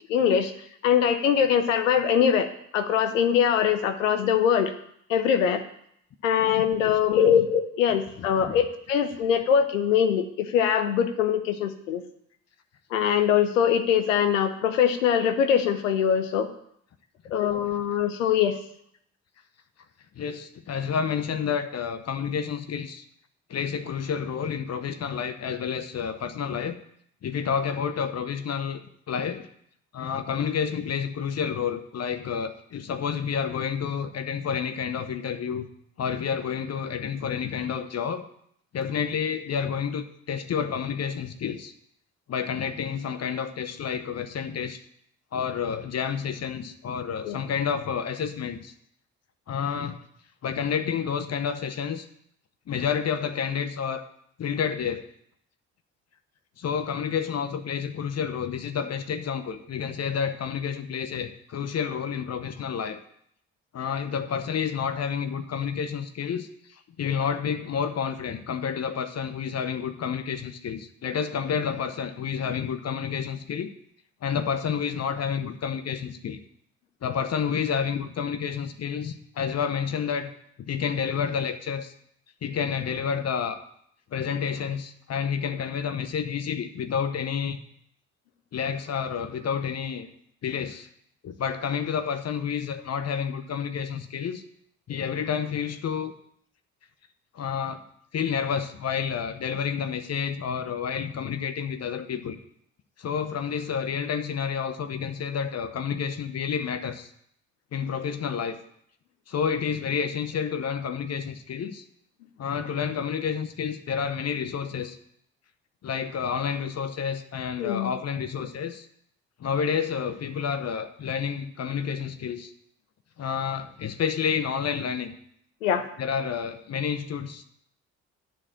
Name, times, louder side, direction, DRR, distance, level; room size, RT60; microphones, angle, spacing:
voice 1, 0.1-0.5 0.8-2.5 2.7-4.7 5.1-5.6 6.2-12.0 12.9-16.5 17.3-18.6 47.2-47.4 117.6-117.9 125.6-125.8, left 8 dB, 85° left, 8 dB, 0.7 m, -22 dB
voice 2, 20.2-23.1 23.5-26.8 27.2-28.8 29.1-29.5 29.9-35.7 36.0-38.3 38.7-41.7 42.3-44.8 45.3-48.7 49.5-50.0 50.4-52.1 52.7-54.0 54.4-55.0 56.6-63.0 63.7-73.7 74.2-76.4 77.0-80.3 80.7-81.9 82.4-83.6 84.1-87.6 88.5-90.1 90.4-90.9 91.2-94.4 94.9-96.1 97.3-97.8 98.1-102.4 103.0-107.1 107.7-108.6 109.3-111.8 112.4-115.0 115.8-118.9 119.4-122.5 123.2-125.1 126.0-127.4, left 7 dB, 45° left, 9 dB, 0.8 m, -29 dB
9.9 x 4.5 x 7.3 m, 0.71 s
hypercardioid pair, 50°, 37 cm